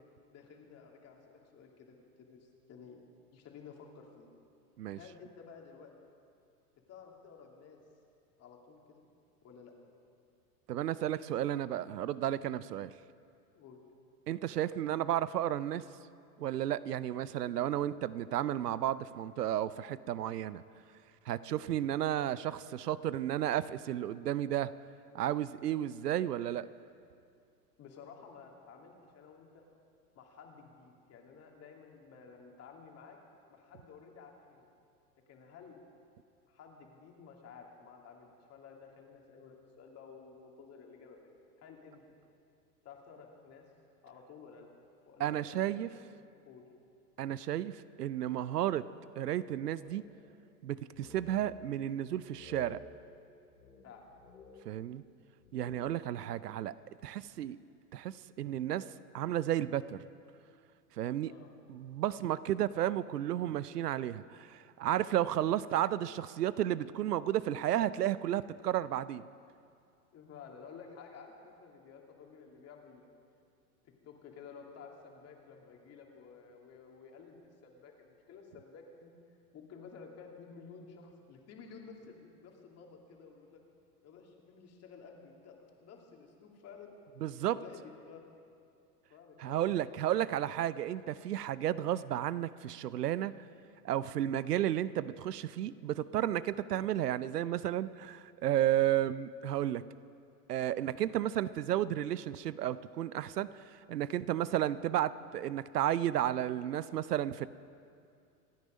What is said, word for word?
ده خليني ارجع اسالك سؤال كده تدرس يعني يخليني افكر فيه. ماشي. هل انت بقى دلوقتي بتعرف تقرا الناس على طول كده ولا لا؟ طب انا اسالك سؤال، انا بقى هرد عليك انا بسؤال. قول. انت شايفني ان انا بعرف اقرا الناس ولا لا؟ يعني مثلا لو انا وانت بنتعامل مع بعض في منطقه او في حته معينه، هتشوفني ان انا شخص شاطر ان انا افقس اللي قدامي ده عاوز ايه وازاي ولا لا؟ بصراحه ما اتعاملتش انا وانت مع حد جديد، يعني انا دايما ب- تعاملي معاك مع حد اوريدي عارفينه، لكن هل حد جديد مش عارف، ما اتعاملتش. فانا ده خليني اسالك السؤال ده ومنتظر الاجابه. هل انت بتعرف تقرا الناس على طول ولا لا؟ ولا انا شايف قول. انا شايف ان مهاره قرايه الناس دي بتكتسبها من النزول في الشارع. فعلا. فاهمني؟ يعني اقول لك على حاجه، على تحس تحس ان الناس عامله زي الباتر، فاهمني؟ بصمه كده، فاهم؟ وكلهم ماشيين عليها. عارف لو خلصت عدد الشخصيات اللي بتكون موجوده في الحياه هتلاقيها كلها بتتكرر بعدين. فعلا. اقول لك حاجه، عارف انت فيديوهات الراجل اللي بيعمل تيك توك كده اللي هو بتاع السباك لما يجي لك ويقلد السباك؟ المشكله السباك دي ممكن مثلا فيها اتنين مليون شخص، ال اتنين مليون نفس ال- نفس النمط كده، ويقول لك يا باشا مين اللي اشتغل قبلي وبتاع، نفس الاسلوب فعلا. بالظبط. تلاقي بقى فعلا. هقول لك هقول لك على حاجه، انت في حاجات غصب عنك في الشغلانه او في المجال اللي انت بتخش فيه بتضطر انك انت تعملها. يعني زي مثلا آم، هقول لك آه، انك انت مثلا تزود ريليشن شيب او تكون احسن، انك انت مثلا تبعت انك تعيد على الناس مثلا في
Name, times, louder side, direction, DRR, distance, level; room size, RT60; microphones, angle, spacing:
voice 1, 0.3-3.0 3.3-4.3 4.9-5.9 6.9-7.8 8.4-9.0 9.4-9.7 13.5-13.8 20.8-20.9 27.8-29.7 30.1-33.2 33.5-34.7 35.3-35.8 36.5-42.0 42.8-43.7 44.0-44.7 45.1-45.9 46.4-46.6 53.8-54.1 61.2-61.5 70.1-73.1 74.0-79.1 79.5-83.6 84.0-85.5 85.8-86.9 87.5-88.3 89.1-89.8, left 5 dB, 35° left, 1 dB, 2.7 m, -53 dB
voice 2, 10.7-12.9 14.3-15.8 16.4-20.6 21.3-24.7 25.1-26.7 45.2-45.9 47.2-48.9 49.2-50.0 50.6-52.8 54.7-55.0 55.5-56.7 57.0-57.6 57.9-58.9 59.1-60.0 61.0-61.3 61.7-69.2 87.2-87.6 89.4-93.3 93.8-99.8 100.5-107.5, right 12 dB, 85° right, 17 dB, 0.6 m, -32 dB
sound 1, 49.8-50.7 50.9-51.9 52.3-55.1 55.4-56.4, left 4 dB, 85° left, 3.2 m, -55 dB
26.0 x 9.6 x 5.2 m, 2.4 s
hypercardioid pair, 100°, 46 cm